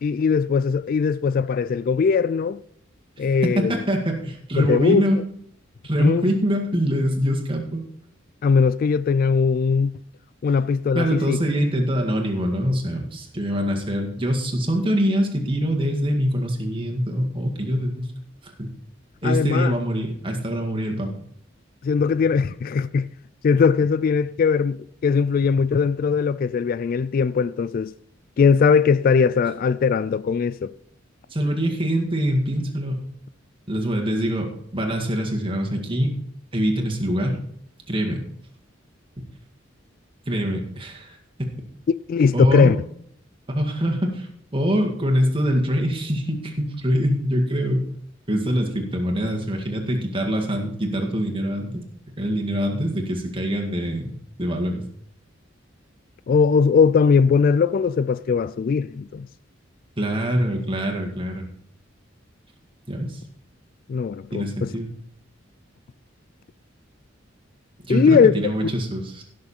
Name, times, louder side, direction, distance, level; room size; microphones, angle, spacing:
voice 1, 0.0-2.6 3.2-3.7 4.6-5.0 6.0-6.3 8.4-10.0 10.4-11.4 19.2-19.8 21.8-23.1 23.4-27.9 28.4-30.7 41.9-42.8 56.3-59.3 63.9-64.7 67.9-68.3, left 5 dB, 50° left, 0.3 m, -20 dB
voice 2, 3.4-5.2 5.8-7.8 10.9-18.1 18.6-18.7 19.2-21.1 31.3-33.0 33.7-36.2 36.5-37.4 37.9-38.2 40.3-41.2 42.3-42.8 43.5-44.3 44.5-47.9 48.3-51.8 52.2-54.1 54.4-54.8 60.0-61.5 62.9-63.2 64.3-64.9 67.9-69.2, equal, 25° right, 1.9 m, -24 dB
16.5 x 6.5 x 4.3 m
head